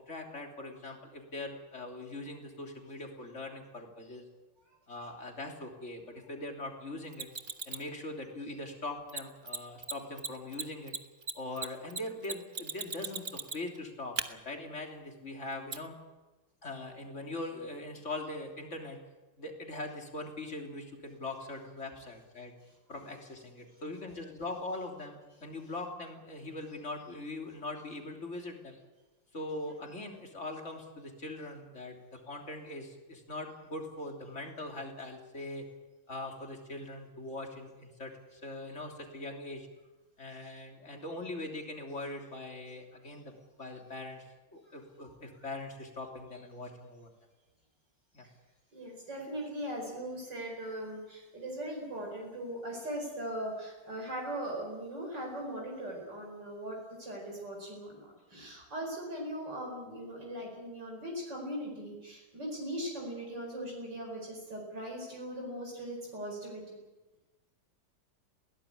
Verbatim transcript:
track, right? For example, if they're uh, using the social media for learning purposes, uh, uh, that's okay. But if they're not using it, then make sure that you either stop them uh, stop them from using it. Or and there there there are dozens of ways to stop that, right? Imagine this: we have, you know uh, and when you uh, install the internet, the, it has this one feature in which you can block certain websites, right, from accessing it. So you can just block all of them. When you block them, uh, he will be not he will not be able to visit them. So again, it all comes to the children, that the content is is not good for the mental health, I'll say, uh, for the children to watch in, in such uh, you know such a young age. And and the only way they can avoid it, by again, the by the parents, if, if if parents is stopping them and watching over them. Yeah. Yes, definitely. As you said, um, it is very important to assess the uh, have a um, you know have a monitor on uh, what the child is watching or not. Also, can you um, you know enlighten me on which community, which niche community on social media which has surprised you the most with its positivity?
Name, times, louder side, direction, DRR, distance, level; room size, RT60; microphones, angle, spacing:
voice 1, 0.1-4.2 4.9-7.3 7.7-10.9 11.4-16.0 16.6-19.0 19.4-22.5 22.9-28.8 29.3-35.6 36.1-39.7 40.2-43.3 43.6-44.2 44.5-47.1 48.1-48.3, left 2 dB, 35° left, 1 dB, 3.5 m, -41 dB
Mechanisms, 7.1-7.9 9.1-9.2 9.5-9.6 9.8-9.9 10.2-13.8 14.2-14.3 15.7-15.8, right 4 dB, 30° right, 1.0 m, -37 dB
voice 2, 48.7-66.8, right 1 dB, 65° right, -1 dB, 5.5 m, -39 dB
21.5 x 17.5 x 8.5 m, 1.1 s
omnidirectional pair, 2.1 m